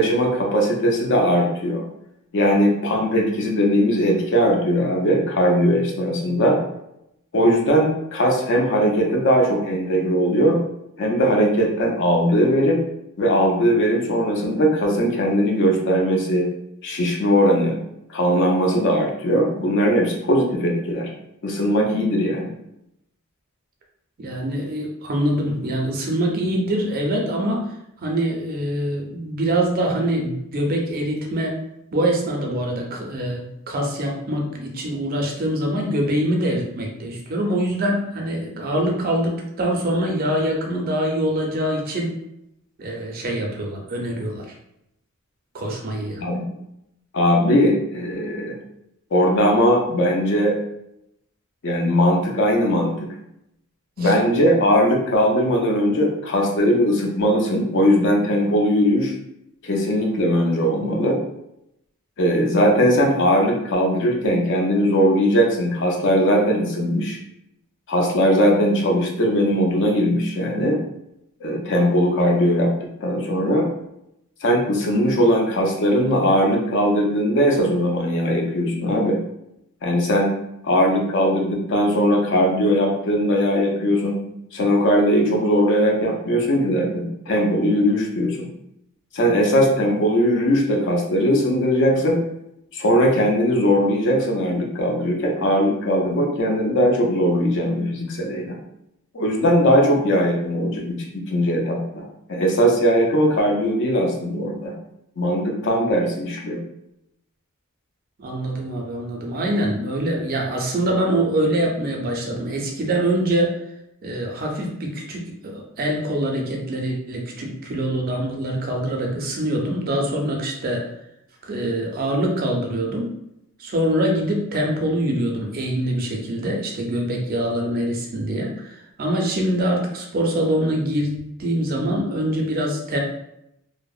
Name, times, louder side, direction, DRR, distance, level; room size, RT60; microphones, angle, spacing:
voice 1, 0.0-1.8 2.3-6.6 7.3-10.6 11.0-12.8 13.2-16.5 16.8-17.8 18.1-21.1 21.4-22.5 46.2-46.5 47.1-48.6 49.1-50.6 51.6-53.1 54.0-59.1 59.6-61.2 62.2-67.2 67.9-70.8 71.4-73.7 74.4-79.2 79.8-80.3 80.6-84.2 84.5-88.5 89.1-92.2 92.7-98.6 99.1-104.7 105.2-106.6, equal, 55° left, 0 dB, 0.5 m, -19 dB
voice 2, 24.2-27.7 28.0-31.6 31.9-42.1 42.8-44.4 45.5-46.3 54.0-54.1 108.2-113.5 114.0-120.9 121.5-123.1 123.6-133.0, right 1 dB, 45° right, 0 dB, 0.4 m, -24 dB
2.7 x 2.0 x 2.3 m, 0.82 s
head